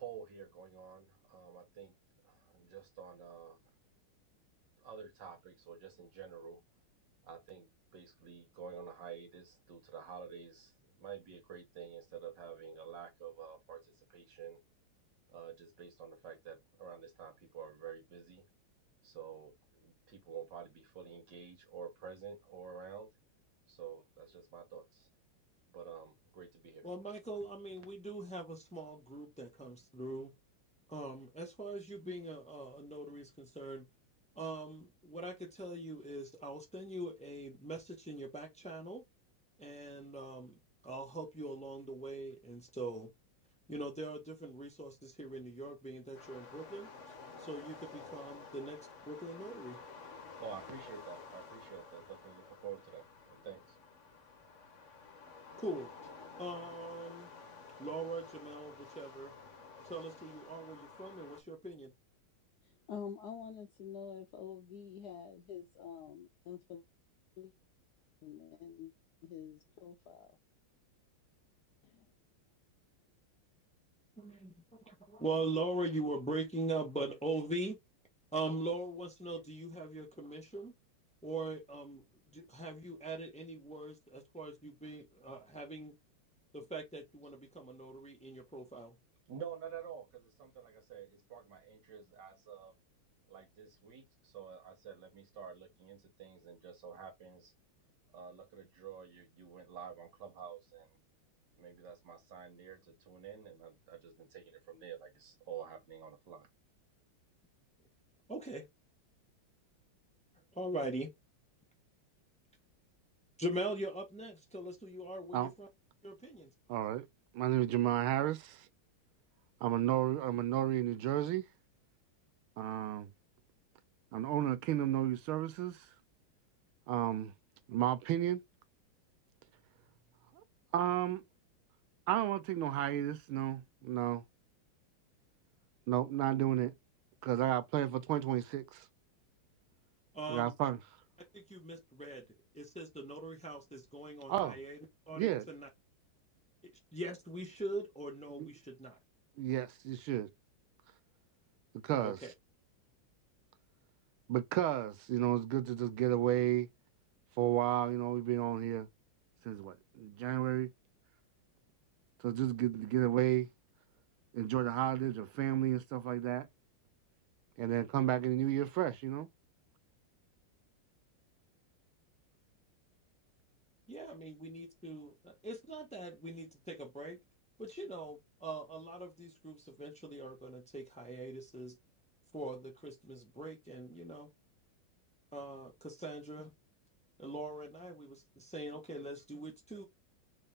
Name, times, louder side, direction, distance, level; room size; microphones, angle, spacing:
voice 1, 0.0-1.9 2.2-3.6 4.8-6.6 7.2-10.7 11.0-14.6 15.3-18.5 19.0-23.1 23.7-25.1 25.7-26.9 27.8-27.9 50.4-53.8 89.3-92.8 93.3-97.5 98.1-101.0 101.6-106.5, right 7 dB, 60° right, 1.8 m, -49 dB
voice 2, 26.8-30.3 30.9-33.8 34.3-39.0 39.6-40.6 40.8-43.1 43.7-46.9 47.4-49.8 55.6-55.9 56.4-57.3 57.8-59.3 59.8-61.9 74.2-74.5 74.8-77.8 78.3-80.7 81.2-82.0 82.3-85.9 86.5-88.9 108.3-108.7 110.5-111.1 113.4-115.7 116.0-116.5 140.1-140.5 141.3-142.2 142.5-144.8 145.1-145.7 146.6-149.0 152.0-152.3 173.9-177.2 177.6-181.8 182.3-184.3 185.3-186.5 187.2-189.8, right 2 dB, 5° left, 1.0 m, -42 dB
sound 1, 46.1-61.4, left 4 dB, 45° left, 1.2 m, -52 dB
voice 3, 62.6-66.8 67.4-67.5 68.2-68.9 69.2-70.3 71.8-72.1, left 8 dB, 75° left, 0.9 m, -47 dB
voice 4, 116.7-117.1 117.3-118.7 119.6-121.5 122.6-123.1 124.1-125.8 126.9-127.3 127.7-128.4 130.7-131.2 132.1-134.2 135.9-136.7 137.2-138.8 140.3-140.8 144.3-144.6 145.2-145.5 148.4-148.5 149.4-150.3 151.8-152.2 154.3-156.7 157.4-158.9 159.4-160.7 162.2-163.5 164.3-166.5 167.6-169.3, right 13 dB, 85° right, 1.5 m, -32 dB
4.1 x 3.6 x 3.5 m
omnidirectional pair, 2.2 m